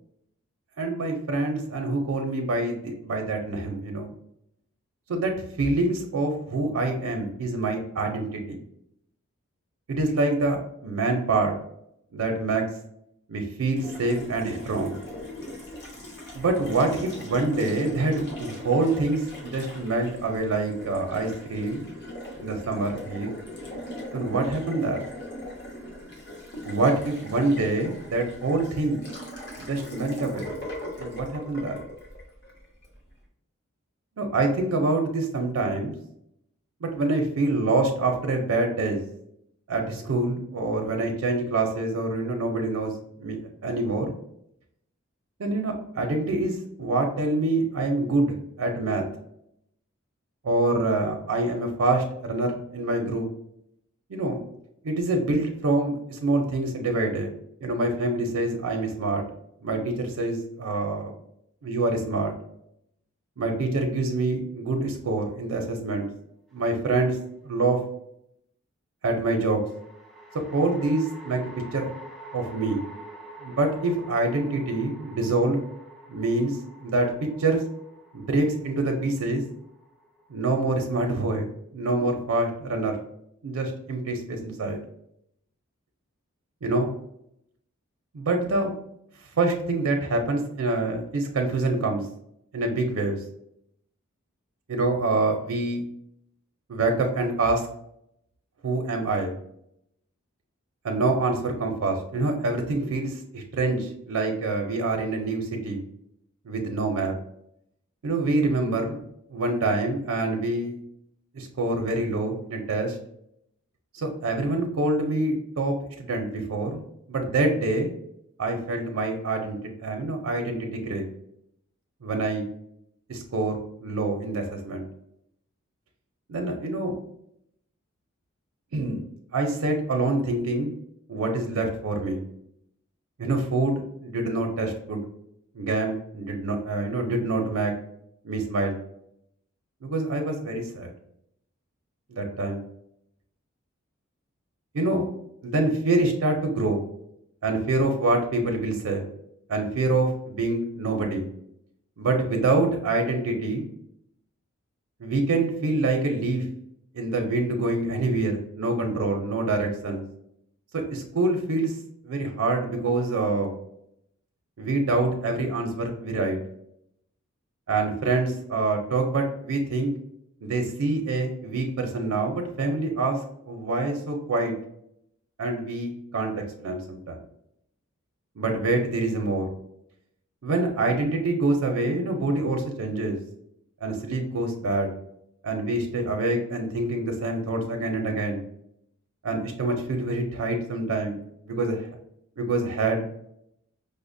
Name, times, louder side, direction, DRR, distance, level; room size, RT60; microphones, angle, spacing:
voice 1, 0.8-4.1 5.1-8.6 9.9-11.5 12.1-12.7 13.3-14.9 16.3-21.9 22.4-23.3 24.1-25.0 26.6-29.0 29.6-30.5 31.0-31.8 34.2-35.9 36.8-39.0 39.7-42.9 43.2-44.1 45.4-49.0 50.4-53.3 54.1-54.4 54.8-57.3 57.6-59.2 59.6-61.1 61.6-62.3 63.4-66.1 66.5-67.2 67.4-67.8 69.0-69.6 70.3-71.4 71.7-71.9 72.3-72.8 73.4-75.6 76.1-77.6 78.1-79.4 80.3-83.0 83.4-84.8 86.6-86.9 88.1-88.8 89.4-92.0 92.5-93.2 94.7-95.8 96.7-97.7 98.6-99.3 100.8-105.8 106.5-107.1 108.0-109.0 109.3-110.8 111.3-113.0 113.9-116.8 117.1-117.9 118.4-121.0 122.0-122.5 123.1-124.9 126.3-126.9 128.7-129.0 129.3-130.7 131.1-132.2 133.2-135.1 135.5-137.7 138.2-138.8 139.8-140.9 142.1-142.6 144.7-145.1 145.4-146.8 147.4-149.0 149.5-151.3 152.0-153.7 155.0-156.5 156.9-160.0 160.9-161.7 162.0-163.6 164.6-166.4 167.7-169.9 170.4-173.2 173.5-174.5 175.4-177.2 178.4-179.5 180.4-183.2 183.8-184.9 185.4-188.4 189.2-191.2 191.5-191.9 192.4-193.1, right 2 dB, 90° right, 3 dB, 0.5 m, -26 dB
Water tap faucet, 13.8-32.9, left 1 dB, 50° left, 1.0 m, -40 dB
sound 1, 66.5-67.2 69.6-81.0, right 1 dB, ahead, 0.4 m, -47 dB
5.1 x 2.1 x 2.5 m, 0.74 s
head